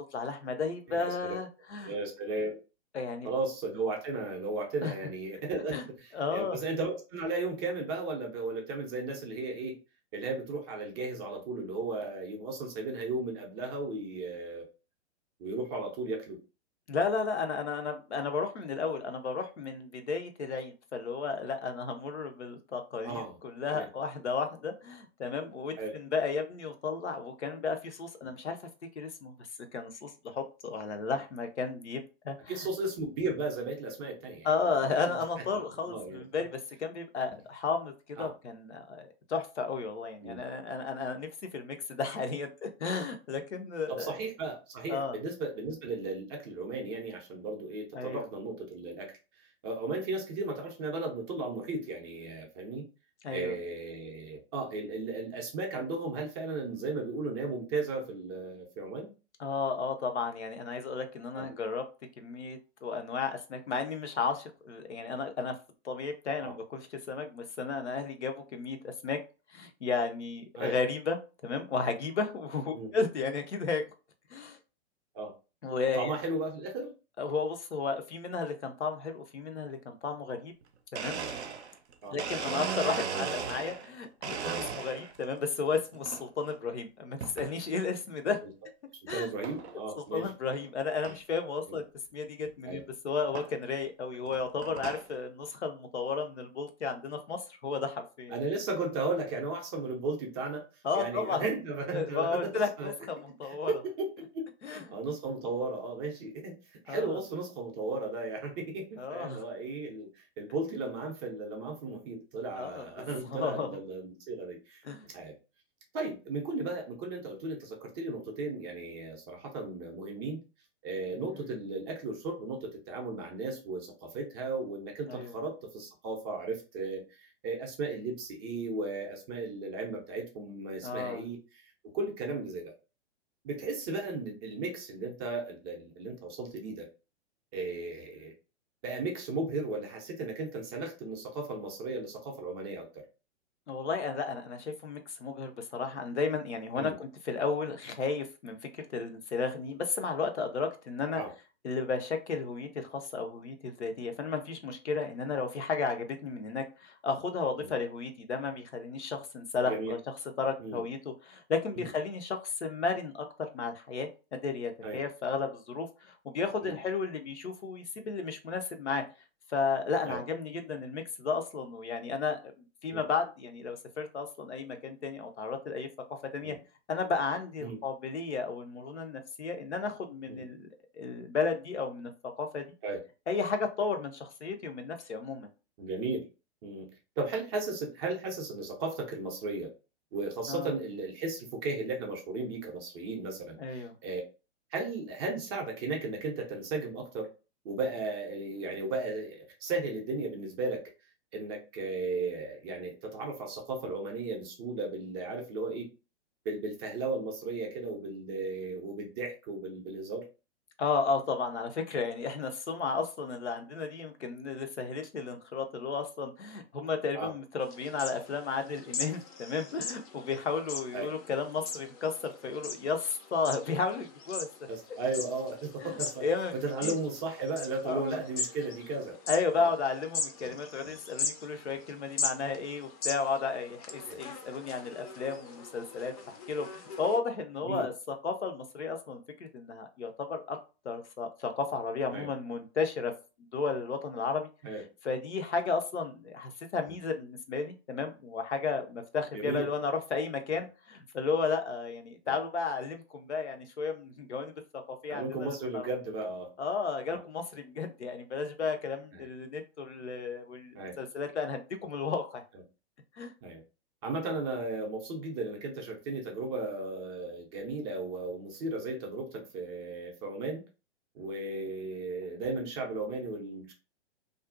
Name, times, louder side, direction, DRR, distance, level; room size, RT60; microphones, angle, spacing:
voice 1, 0.1-1.9 2.9-3.3 4.8-4.9 5.7-5.8 6.1-6.6 16.9-28.6 29.0-29.3 29.7-32.7 34.4-44.2 44.9-45.2 47.9-48.2 53.2-53.6 59.4-61.9 62.2-65.6 65.8-69.2 69.5-71.2 71.4-73.8 74.3-74.6 75.6-76.2 77.2-80.5 80.9-81.2 82.1-88.4 89.1-89.3 90.0-91.8 92.1-98.3 100.8-101.4 101.9-103.8 104.6-104.9 106.9-107.2 109.0-109.4 112.6-113.7 114.8-115.1 121.1-121.5 125.1-125.3 130.8-131.2 143.7-151.2 151.6-169.0 169.5-172.4 172.8-175.9 176.3-176.6 176.9-180.7 181.0-182.1 182.4-182.7 183.3-185.5 190.5-190.7 193.6-193.9 210.8-224.5 225.8-226.5 226.8-226.9 227.8-228.2 229.3-240.6 240.8-243.1 243.5-244.5 245.0-255.9 256.6-262.4 263.2-263.3, left 5 dB, 80° left, 6 dB, 0.6 m, -33 dB
voice 2, 0.9-1.4 1.8-2.6 3.2-9.8 10.1-14.7 15.4-16.4 23.0-23.4 23.7-23.9 25.8-26.0 28.2-28.3 31.1-31.2 32.5-35.2 35.9-36.2 38.2-38.3 40.2-40.4 43.9-49.1 49.6-52.8 53.3-59.1 61.3-61.5 66.4-66.5 70.6-70.8 72.7-72.9 75.1-75.3 75.9-76.9 82.0-82.2 89.1-90.3 91.0-91.1 91.7-91.8 92.6-92.8 98.3-100.6 100.9-102.9 103.7-106.6 106.9-115.3 115.9-120.4 120.8-131.4 131.9-132.7 133.4-136.9 137.5-138.3 138.8-143.0 146.8-147.0 151.1-151.3 157.6-157.7 159.6-159.9 160.6-160.8 161.8-161.9 164.8-165.0 166.6-166.8 170.0-170.2 172.9-173.0 176.4-176.5 177.6-177.8 180.3-180.5 182.8-183.0 185.8-186.2 186.6-186.9 187.2-189.7 190.1-194.2 194.7-197.3 197.6-200.8 201.3-205.9 206.5-210.3 217.1-217.3 220.9-221.1 224.7-226.3 226.5-229.2 229.6-229.7 230.4-230.5 230.8-230.9 234.1-234.2 237.6-237.9 242.1-242.3 244.6-244.8 246.9-247.0 249.3-249.6 252.3-252.4 255.1-256.5 257.1-257.2 259.1-259.3 260.7-260.9 263.4-263.6 264.0-270.6 271.1-273.7, right 3 dB, 25° right, 2 dB, 0.4 m, -35 dB
Domestic sounds home sounds, 80.6-80.7 80.9-83.9 84.2-85.2 85.7-86.2 87.2-87.5 88.1-88.2 89.1-89.2 89.4-89.8 90.2-90.3 90.5-90.6 91.0-91.1 92.5-92.6 93.3-93.5 94.1-95.1, right 6 dB, 75° right, 0.5 m, -36 dB
sound 1, 217.6-237.2, left 5 dB, 35° left, 0.4 m, -40 dB
2.5 x 2.0 x 2.4 m, 0.31 s
figure-of-eight pair, 115°, 34 cm